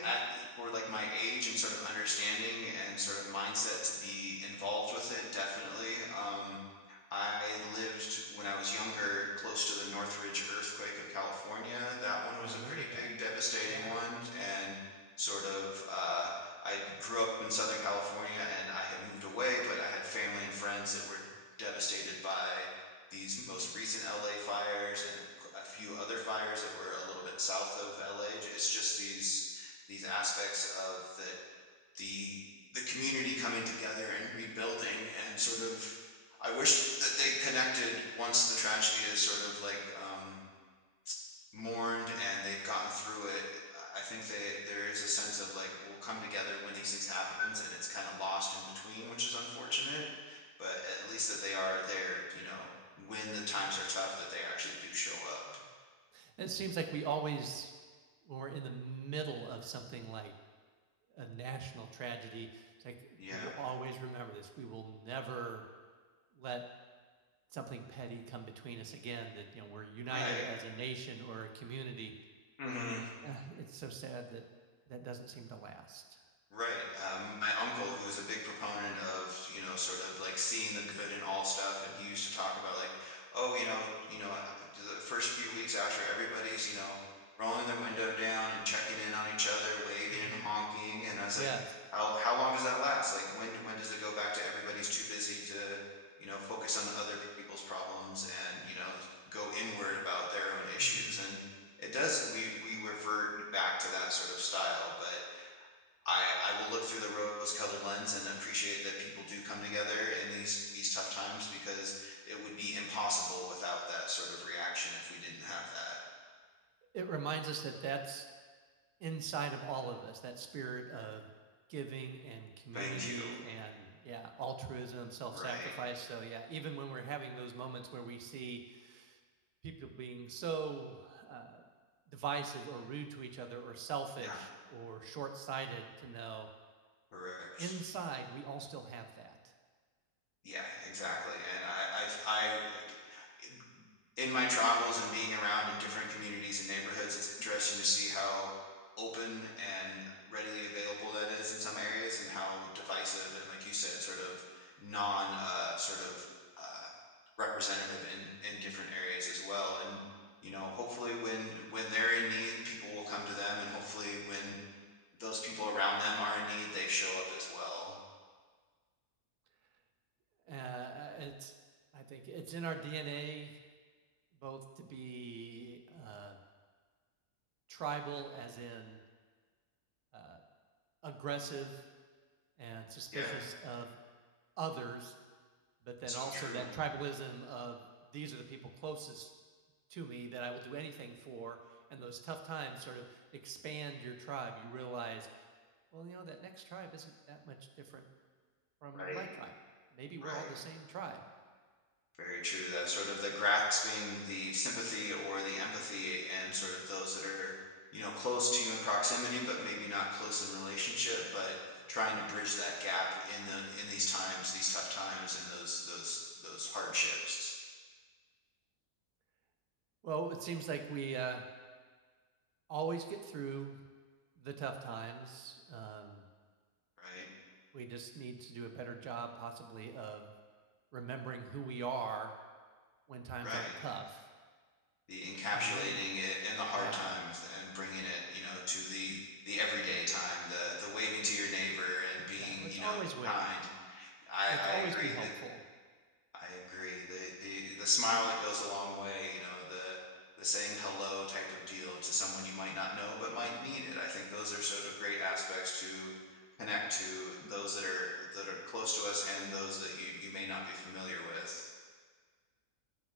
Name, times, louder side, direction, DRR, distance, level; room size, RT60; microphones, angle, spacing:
voice 1, 0.0-6.6 6.9-14.7 15.2-21.3 21.6-22.7 23.1-31.3 31.9-32.4 32.7-36.0 36.4-40.4 41.1-41.2 41.5-43.4 43.7-52.7 53.0-55.4 63.2-63.5 70.1-70.4 72.6-73.1 76.5-86.9 87.4-91.5 91.9-95.8 96.2-97.2 97.5-101.4 101.8-105.7 106.0-116.0 122.7-123.2 125.3-125.7 134.2-134.4 137.1-137.7 140.4-143.6 144.2-148.5 149.0-150.0 150.3-156.3 156.6-156.9 157.4-160.0 160.4-164.6 165.2-168.0 183.1-183.4 186.1-186.7 198.9-199.2 200.2-200.5 202.2-207.5 207.9-217.5 227.0-227.2 233.4-233.7 235.1-239.2 239.5-243.6 243.9-245.3 246.3-250.0 250.4-261.7, left 2 dB, 70° left, -3 dB, 1.5 m, -37 dB
voice 2, 12.4-13.1 13.7-13.9 53.5-53.7 56.1-57.7 58.2-60.3 61.1-65.6 66.3-66.6 67.5-72.1 73.2-74.4 74.9-76.0 90.1-90.5 91.3-91.6 100.8-101.1 116.9-118.3 119.0-121.3 121.7-129.2 129.6-131.6 132.1-136.5 137.6-139.5 170.5-171.5 171.9-173.6 174.4-176.4 177.7-179.0 180.1-180.4 181.0-181.8 182.6-183.9 184.6-185.1 185.9-187.9 188.1-189.3 189.9-191.6 191.9-195.5 195.9-198.0 198.8-199.5 199.9-201.3 220.0-221.5 222.7-223.8 224.4-226.3 227.7-230.3 230.9-232.3 233.1-234.3 235.5-236.0 236.7-237.0 242.4-243.4 244.5-245.6, right 6 dB, 85° right, 6 dB, 1.1 m, -42 dB
12.0 x 4.1 x 2.3 m, 1.5 s
omnidirectional pair, 1.6 m